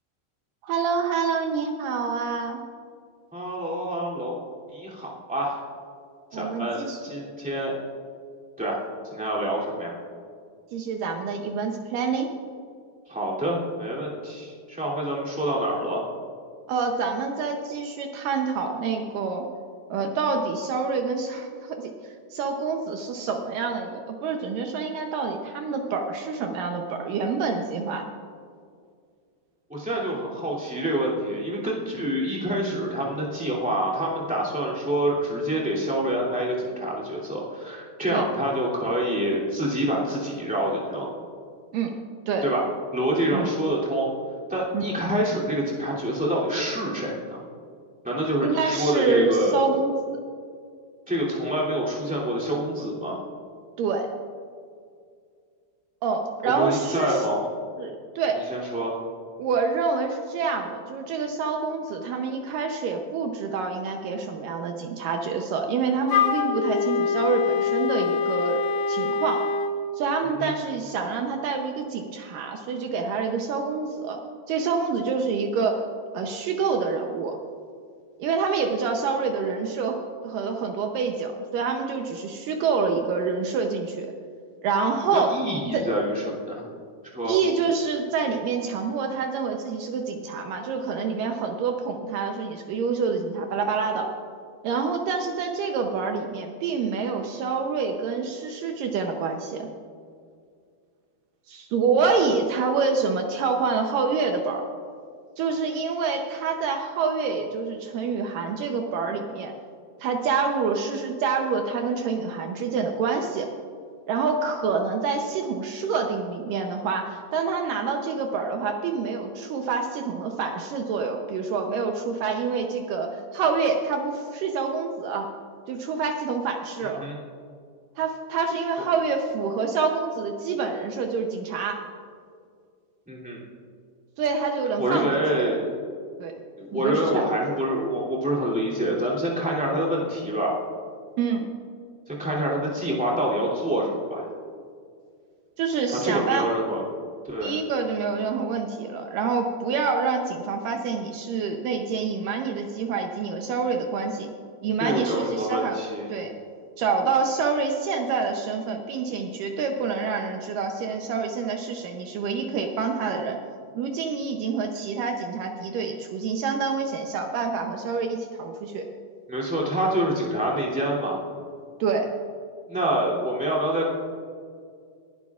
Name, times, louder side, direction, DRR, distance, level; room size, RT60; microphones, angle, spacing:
voice 1, 0.6-2.6 6.3-7.0 10.7-12.3 16.7-19.5 19.9-21.9 22.3-28.1 38.1-38.3 41.7-41.9 42.3-42.5 43.3-43.5 44.7-44.9 48.4-49.9 53.8-54.1 56.0-57.3 57.8-58.4 59.4-68.6 68.9-69.5 70.0-74.2 74.5-75.8 76.1-77.4 78.2-84.1 84.6-85.4 85.7-85.9 87.2-94.1 94.6-99.7 101.5-104.6 105.4-109.5 110.0-113.5 114.1-125.3 125.7-127.0 128.0-131.8 134.2-135.6 136.2-136.3 136.7-137.3 141.2-141.5 145.6-146.5 147.4-154.3 154.6-155.8 156.1-156.3 156.8-163.4 163.8-168.9 171.8-172.1, right 5 dB, 75° right, 4 dB, 2.0 m, -27 dB
voice 2, 3.3-4.4 4.7-5.6 6.3-7.7 8.6-8.8 9.1-9.9 13.1-16.0 29.7-41.1 42.4-42.6 42.9-44.1 44.5-47.4 48.0-49.6 51.1-53.1 56.4-57.4 58.3-59.0 70.2-70.5 85.1-86.7 87.0-87.4 126.8-127.1 133.1-133.4 134.8-135.7 136.6-140.6 142.1-144.3 146.0-146.8 147.2-147.5 154.8-156.1 169.3-171.2 172.7-173.9, right 1 dB, 5° right, -6 dB, 1.6 m, -26 dB
Wind instrument woodwind instrument, 66.1-69.8, left 6 dB, 75° left, 2.9 m, -24 dB
20.5 x 11.5 x 2.4 m, 2.1 s
omnidirectional pair, 4.7 m